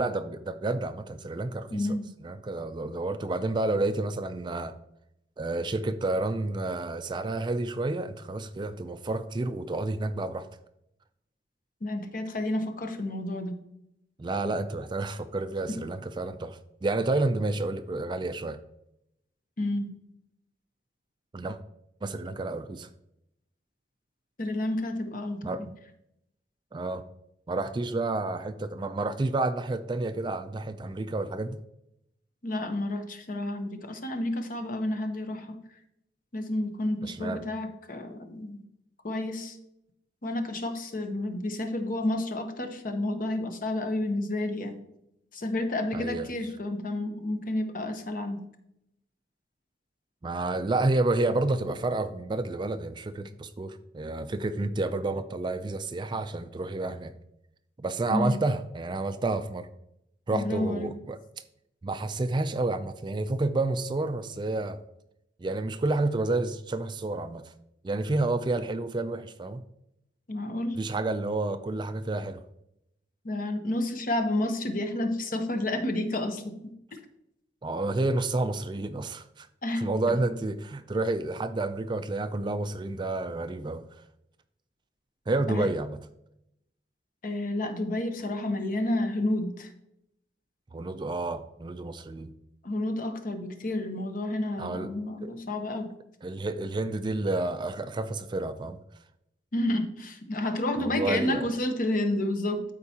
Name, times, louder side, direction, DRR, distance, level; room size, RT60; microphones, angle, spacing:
voice 1, 0.0-4.8 5.4-10.5 14.2-18.6 21.3-21.6 22.0-22.9 25.4-25.7 26.7-27.0 27.5-31.6 37.0-37.4 45.9-46.3 50.2-57.1 57.8-59.7 60.3-61.2 61.8-64.8 65.4-67.5 67.8-69.6 70.8-72.4 77.6-79.5 79.8-83.9 85.3-86.0 90.7-92.3 94.6-94.9 95.2-95.3 96.2-98.8 100.8-101.5, right 2 dB, 25° right, 10 dB, 0.3 m, -30 dB
voice 2, 1.7-2.1 11.8-13.6 15.7-15.8 19.6-19.9 24.4-25.7 32.4-35.6 36.3-38.6 39.0-39.6 40.2-44.8 45.3-48.4 58.1-58.4 60.3-60.9 70.3-70.8 73.2-76.7 79.6-80.2 85.5-85.7 87.2-89.7 92.6-95.9 99.5-102.6, left 1 dB, 50° left, 6 dB, 0.9 m, -30 dB
12.5 x 4.5 x 2.8 m, 0.80 s
head